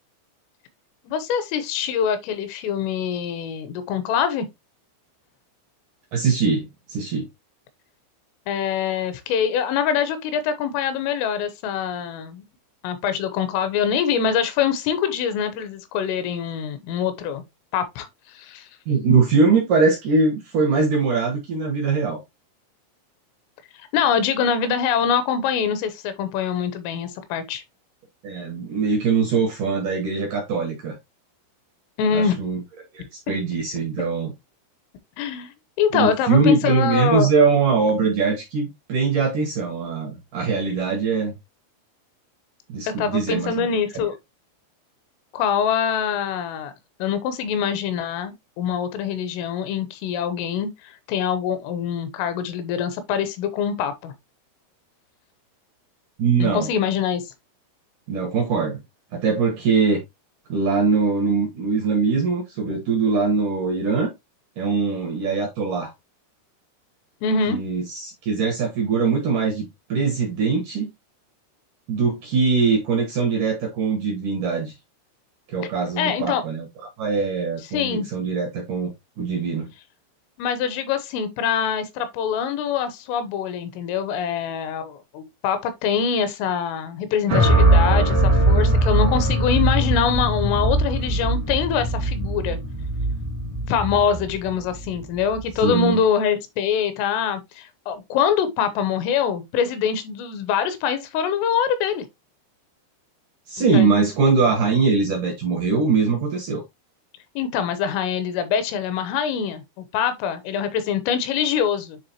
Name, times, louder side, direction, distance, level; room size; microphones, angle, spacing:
voice 1, 1.1-4.5 8.5-12.4 12.8-17.4 17.7-18.7 23.8-27.6 32.0-32.4 35.2-37.3 42.9-44.2 45.3-46.7 47.0-54.1 56.4-57.3 62.7-62.8 67.2-67.6 76.0-76.4 77.7-78.1 80.4-92.6 93.7-102.1 103.6-103.9 107.4-112.0, left 7 dB, 85° left, 3.5 m, -24 dB
voice 2, 6.1-7.3 18.9-22.2 28.2-31.0 32.1-32.6 32.9-34.3 35.9-41.3 42.7-43.7 56.2-56.7 58.1-58.8 59.1-60.0 60.5-64.1 64.6-65.9 67.5-70.9 71.9-74.7 75.5-76.7 77.0-78.9 79.2-79.7 95.6-96.0 103.5-106.6, right 4 dB, 85° right, 1.8 m, -22 dB
sound 1, 87.3-95.5, right 1 dB, 60° right, 0.7 m, -20 dB
9.6 x 3.6 x 2.9 m
omnidirectional pair, 5.7 m